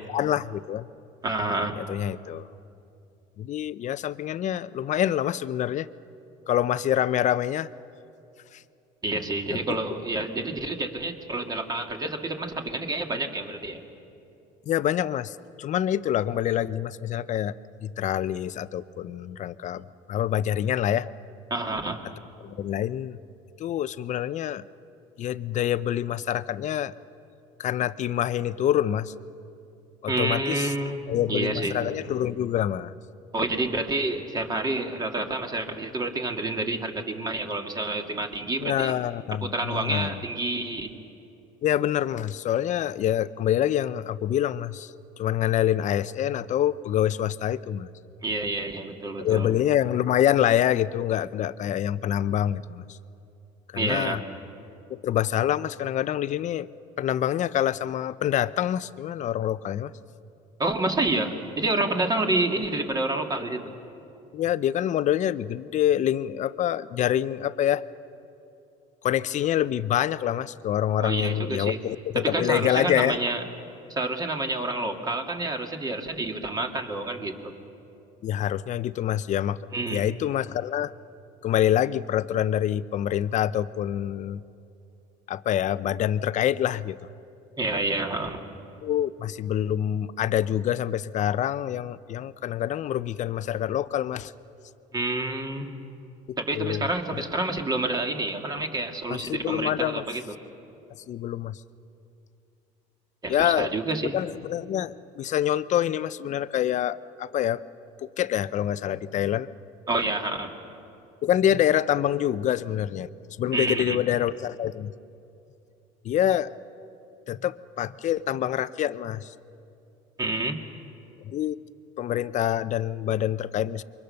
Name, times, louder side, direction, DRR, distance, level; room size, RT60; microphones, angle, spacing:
voice 1, 0.1-0.9 1.8-2.5 3.4-5.9 6.5-7.7 8.5-8.6 9.7-9.8 14.7-17.5 17.8-21.1 22.4-23.2 23.6-24.6 25.2-26.9 27.6-29.1 30.0-30.7 31.1-32.9 38.6-40.2 41.6-47.9 49.2-53.0 53.7-54.2 54.9-56.7 57.0-59.9 64.3-67.8 69.0-73.2 78.2-79.6 79.9-80.9 81.4-84.4 85.3-87.0 88.8-94.3 96.3-96.8 97.1-97.2 99.1-100.0 101.1-101.6 103.3-103.7 104.1-107.6 108.2-109.5 111.2-113.1 113.4-114.9 116.0-116.5 117.3-119.3 121.3-121.6 122.0-123.8, left 11 dB, 45° left, 15 dB, 0.7 m, -26 dB
voice 2, 1.2-1.7 9.0-13.8 21.5-22.0 30.1-31.0 31.3-31.8 33.3-38.9 39.4-41.0 48.2-49.5 53.8-54.2 60.6-63.6 71.0-71.8 72.1-73.4 73.9-77.5 79.7-80.1 87.6-88.4 94.9-95.7 96.4-100.2 103.2-104.2 109.9-110.5 113.5-114.0 120.2-120.6, right 2 dB, 25° right, 3 dB, 2.5 m, -28 dB
28.0 x 23.5 x 6.7 m, 2.7 s
supercardioid pair, 105°, 17 cm